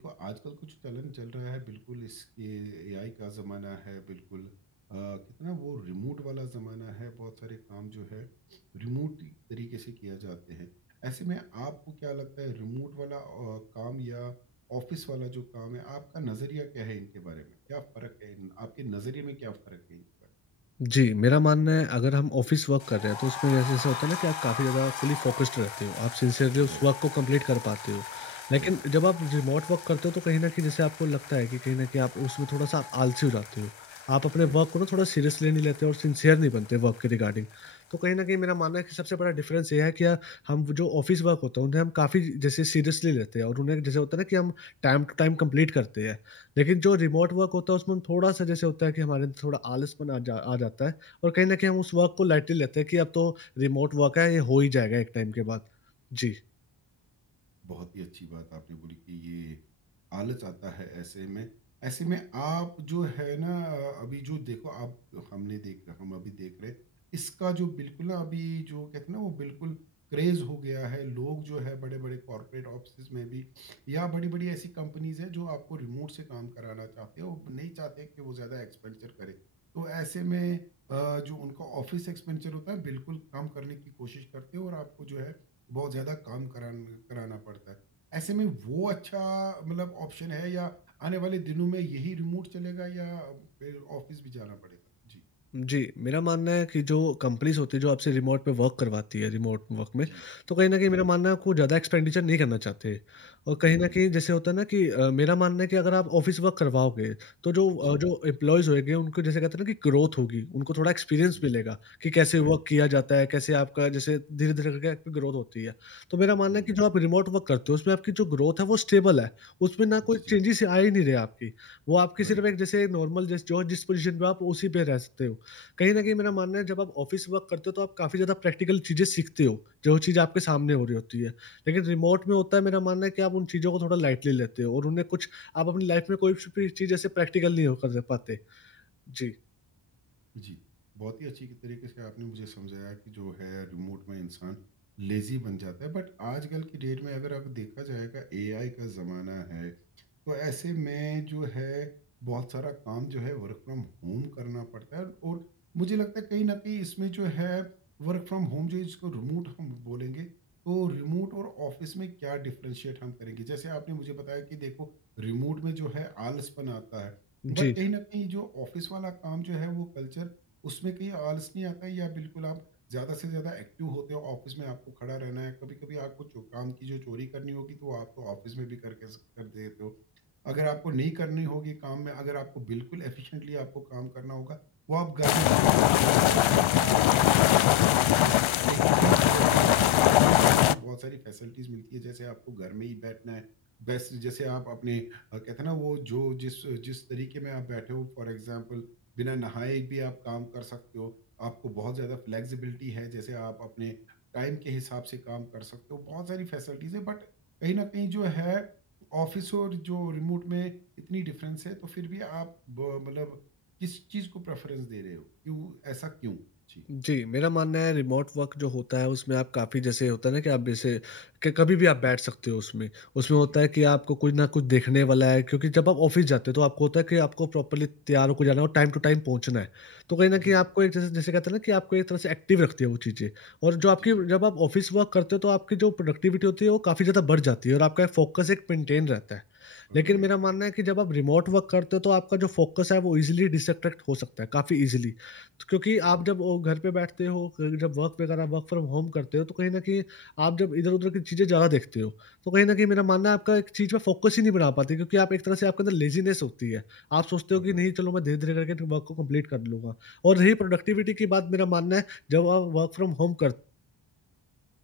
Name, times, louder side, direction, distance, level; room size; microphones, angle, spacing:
voice 1, 0.0-4.5 4.9-10.7 11.0-14.3 14.7-17.4 17.7-20.0 26.5-26.8 28.5-28.7 34.4-34.6 57.6-59.6 60.1-61.5 61.8-66.7 67.1-69.8 70.1-79.3 79.7-80.6 80.9-85.3 85.7-87.8 88.1-90.7 91.0-94.8 95.1-95.2 100.0-100.2 103.6-104.0 107.8-108.0 111.3-111.4 112.3-112.5 116.5-116.8 120.3-120.4 122.2-122.4 140.3-140.6 140.9-144.6 145.0-149.7 150.3-151.9 152.2-155.4 155.7-157.7 158.0-160.3 160.7-164.9 165.2-167.1 167.5-170.3 170.6-172.6 172.9-179.9 180.4-184.6 184.9-188.4 188.7-193.4 193.8-198.8 199.2-201.1 201.4-203.9 204.3-207.2 207.6-208.6 209.1-210.7 211.1-213.4 213.8-216.4 216.8-216.9 223.3-223.4 230.4-230.6 234.0-234.1 239.9-240.3 246.0-246.3 257.5-257.9, right 4 dB, 50° right, 2.3 m, -35 dB
voice 2, 20.8-33.7 34.1-55.6 56.1-56.4 95.5-129.6 129.8-138.4 139.2-139.3 167.4-167.7 216.9-252.1 252.5-263.5, left 5 dB, 25° left, 0.6 m, -25 dB
sound 1, 22.8-38.6 38.9-39.0 39.3-39.4, left 8 dB, 75° left, 1.2 m, -40 dB
sound 2, 185.2-190.7, left 13 dB, 90° left, 0.6 m, -21 dB
9.9 x 8.9 x 9.1 m
wide cardioid pair, 105°, 47 cm